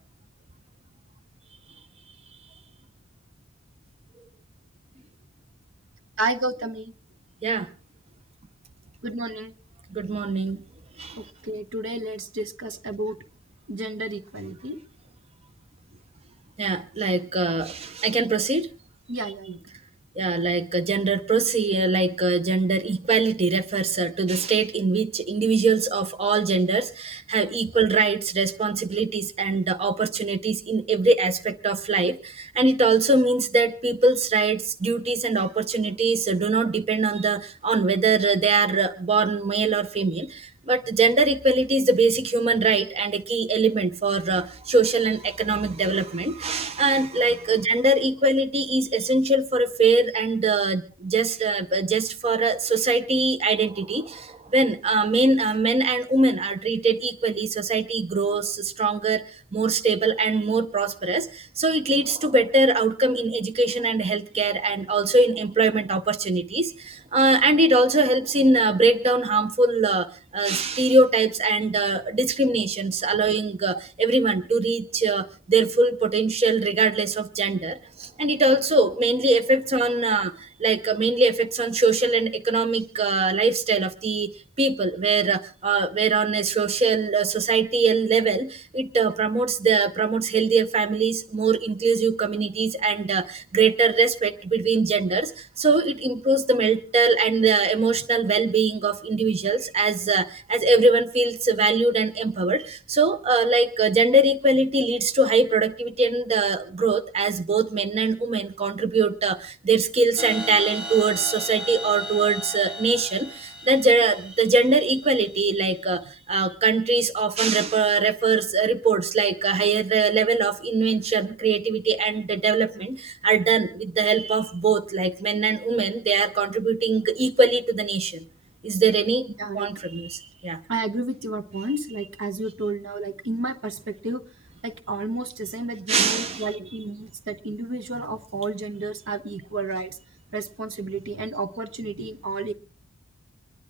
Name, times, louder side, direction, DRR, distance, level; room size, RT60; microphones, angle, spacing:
voice 1, 6.2-6.9 9.0-9.5 11.4-13.2 13.7-14.8 19.1-19.6 73.1-73.2 80.0-80.2 99.2-99.3 100.6-100.7 129.4-129.7 130.7-134.2 134.6-140.0 140.3-142.5, right 2 dB, 70° right, 10 dB, 1.2 m, -31 dB
voice 2, 9.9-10.6 11.0-11.2 16.6-18.7 20.2-84.3 84.6-128.2 128.6-129.3 129.5-130.6 135.9-136.5, right 3 dB, 30° right, 9 dB, 0.7 m, -22 dB
sound 1, 110.2-115.7, equal, 5° right, 1.5 m, -36 dB
26.0 x 10.5 x 3.6 m, 0.37 s
head